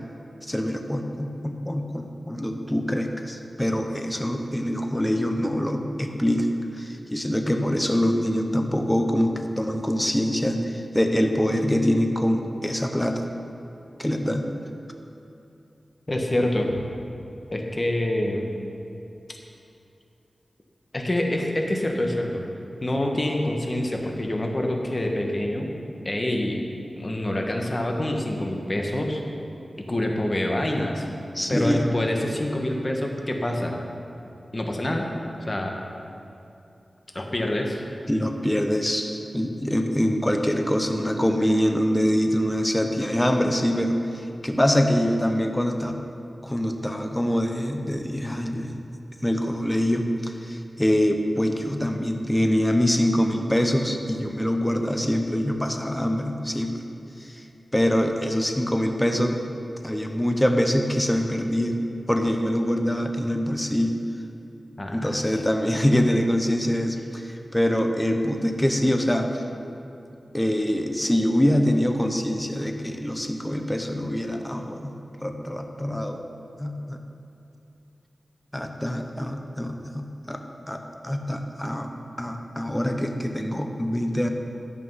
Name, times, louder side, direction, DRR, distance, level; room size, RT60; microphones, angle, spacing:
voice 1, 0.4-6.5 6.8-13.2 14.0-14.5 31.3-31.9 38.1-46.0 46.4-48.8 49.2-56.8 57.2-57.4 57.7-59.4 59.8-64.0 64.9-69.4 70.3-74.9 75.2-76.2 76.6-77.0 78.5-80.4 80.7-81.9 82.2-84.3, equal, 10° left, 4 dB, 0.8 m, -24 dB
voice 2, 16.1-16.9 17.5-18.5 20.9-22.4 22.8-25.7 26.0-26.6 27.0-29.2 29.8-31.1 31.5-33.8 34.5-35.1 35.5-35.7 37.1-37.8 64.8-65.1, left 1 dB, 30° left, 1 dB, 1.4 m, -26 dB
11.0 x 8.3 x 5.6 m, 2.7 s
wide cardioid pair, 85°, 0 cm